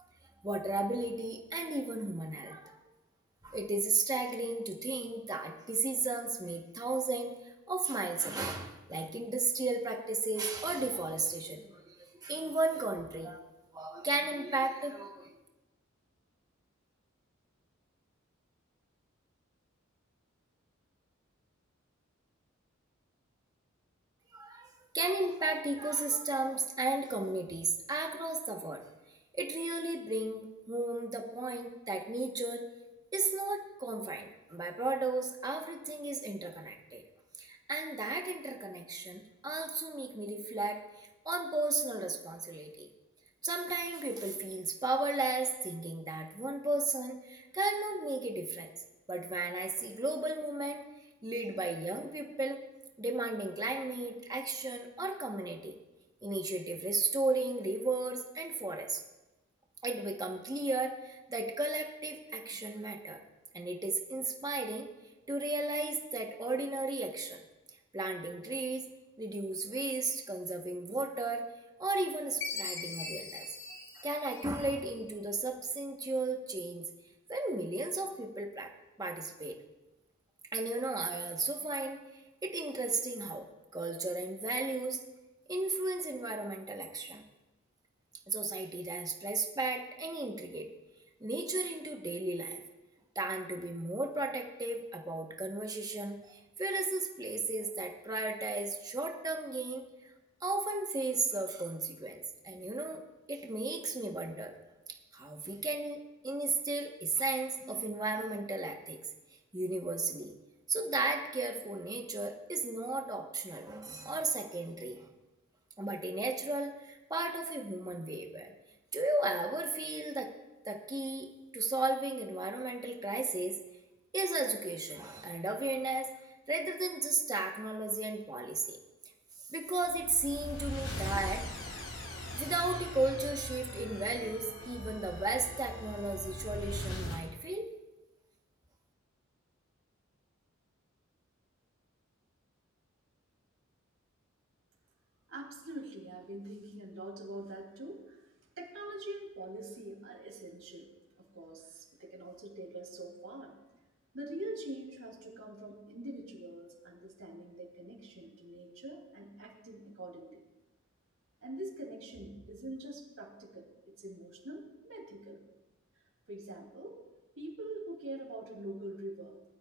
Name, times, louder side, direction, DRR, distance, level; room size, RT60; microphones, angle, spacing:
voice 1, 0.4-2.8 3.4-13.4 13.7-15.4 24.3-24.7 24.9-28.8 29.3-32.6 33.1-37.0 37.4-42.9 43.4-48.7 49.1-50.9 51.2-52.6 53.0-55.7 56.2-59.0 59.8-63.2 63.5-64.9 65.3-67.4 67.9-68.8 69.2-71.4 71.8-73.5 73.9-76.9 77.3-78.7 79.0-79.6 80.5-82.0 82.4-83.5 83.7-85.0 85.5-87.2 88.3-90.7 91.2-92.6 93.1-99.8 100.4-103.0 103.3-104.5 105.1-109.0 109.5-110.3 110.7-115.1 115.8-118.5 118.9-120.3 120.6-121.3 121.5-123.6 124.1-126.1 126.5-128.8 129.5-131.8 132.3-137.7, right 2 dB, 20° right, 3 dB, 1.1 m, -34 dB
Chime, 72.4-75.0, left 4 dB, 60° left, 1.8 m, -41 dB
sound 1, 129.8-137.2, equal, 80° left, 4.0 m, -41 dB
voice 2, 145.3-148.2 148.6-153.5 154.1-160.4 161.4-165.4 166.3-167.0 167.4-169.3, right 1 dB, 80° right, -2 dB, 3.0 m, -44 dB
20.0 x 12.0 x 2.4 m, 1.1 s
head